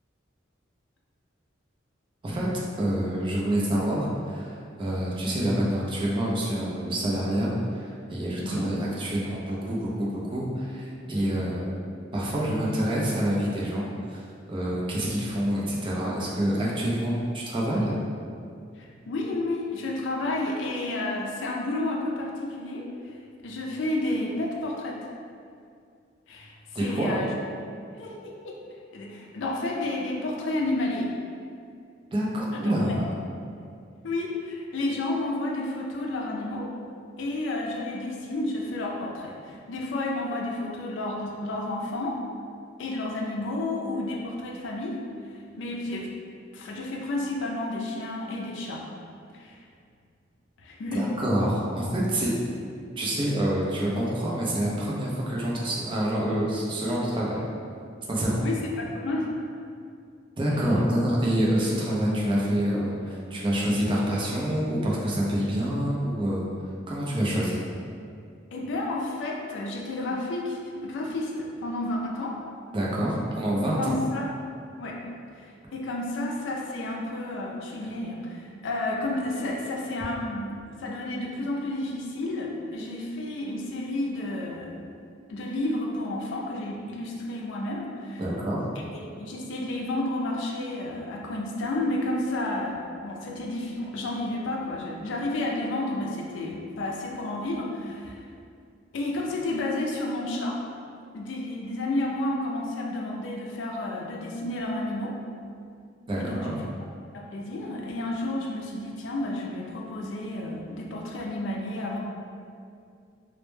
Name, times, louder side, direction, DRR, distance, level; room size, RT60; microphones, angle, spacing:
voice 1, 2.2-4.5 4.8-11.7 12.1-18.0 26.7-27.2 32.1-33.1 50.9-52.3 53.0-57.4 58.1-58.5 60.4-66.5 66.9-67.6 72.7-74.0 88.2-88.6 106.1-106.5, equal, 25° right, -5 dB, 0.4 m, -27 dB
voice 2, 18.8-22.8 23.4-25.1 26.3-27.4 28.0-28.6 28.9-31.1 32.5-33.2 34.0-36.7 37.2-42.2 42.8-46.1 46.5-48.9 49.3-49.6 50.6-51.1 58.4-59.3 68.5-72.4 73.8-74.3 74.8-84.7 85.3-88.2 89.2-98.2 98.9-100.6 101.1-105.2 106.2-106.6 107.1-112.0, left 2 dB, 70° left, -1 dB, 0.4 m, -31 dB
2.1 x 2.0 x 3.1 m, 2.3 s
head